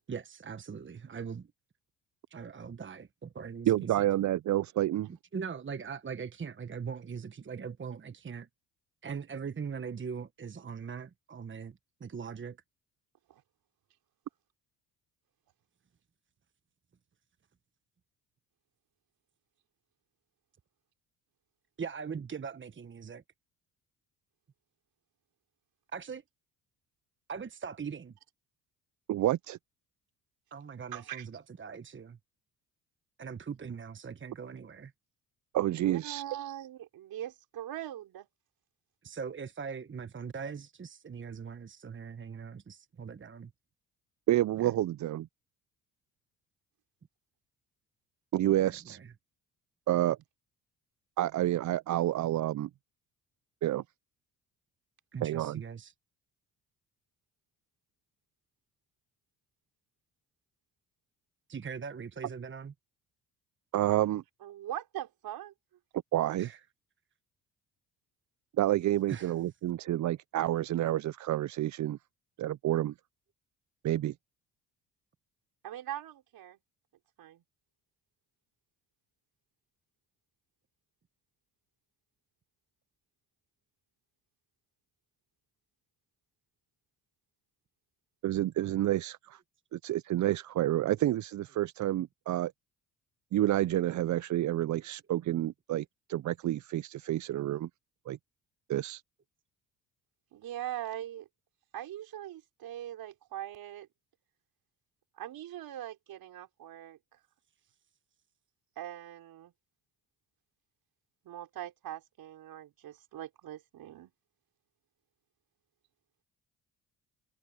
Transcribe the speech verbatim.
Yes, absolutely. I will. I, I'll die before I use You'll a P C. Die on that hill fighting. No, like I, like I can't. Like I won't use a P C. Like I won't. I can't. And everything that I do is on Mac, on my like Logic. Yeah, I would give up making music. Actually, I would stop eating. What? Oh my god, my phone's about to die too. And I'm pooping now, so I can't go anywhere. Oh, jeez. Uh, you're screwed. So if I my phone dies, just and you guys want it's still here hanging out, just hold it down. Yeah, well, we'll hold it down. You asked. Okay. Uh, I, I mean, I, I'll, I'll, um, you know, hang on. You guys. Do you care that replays have been on? Um. What the fuck? Why? Not like anybody's gonna listen to like hours and hours of conversation out of boredom. Maybe. I mean, I don't care. It's fine. It was a, it was a nice, it's it's a nice quiet room. I think this is the first time uh, you and I, Jenna, have actually ever like spoken like directly face to face in a room like this. Yeah, I, I usually stay like quiet. I'm usually like getting off work and multitasking or just like listening.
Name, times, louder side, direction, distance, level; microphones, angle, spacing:
voice 1, 0.1-1.5 2.3-4.1 5.3-8.5 9.0-12.6 21.8-23.2 25.9-26.2 27.3-28.2 30.5-32.2 33.2-34.9 39.0-43.5 44.6-44.7 48.6-49.1 55.1-55.9 61.5-62.7 66.4-66.6 69.1-69.3, right 6 dB, 30° right, 1.4 m, -41 dB
voice 2, 3.7-5.1 29.1-29.6 35.5-36.2 44.3-45.3 48.3-49.0 49.9-50.2 51.2-52.7 53.6-53.8 55.2-55.6 63.7-64.2 66.1-66.6 68.6-72.0 72.4-72.9 73.8-74.1 88.2-89.4 89.7-92.5 93.3-97.7 98.1-98.2 98.7-99.0, right 13 dB, 50° right, 0.6 m, -29 dB
voice 3, 30.9-31.2 35.8-38.3 64.4-65.5 75.6-76.6 77.2-77.4 100.3-101.3 101.7-103.9 105.2-107.0 108.8-109.5 111.2-114.1, right 12 dB, 65° right, 5.1 m, -41 dB
supercardioid pair, 65°, 38 cm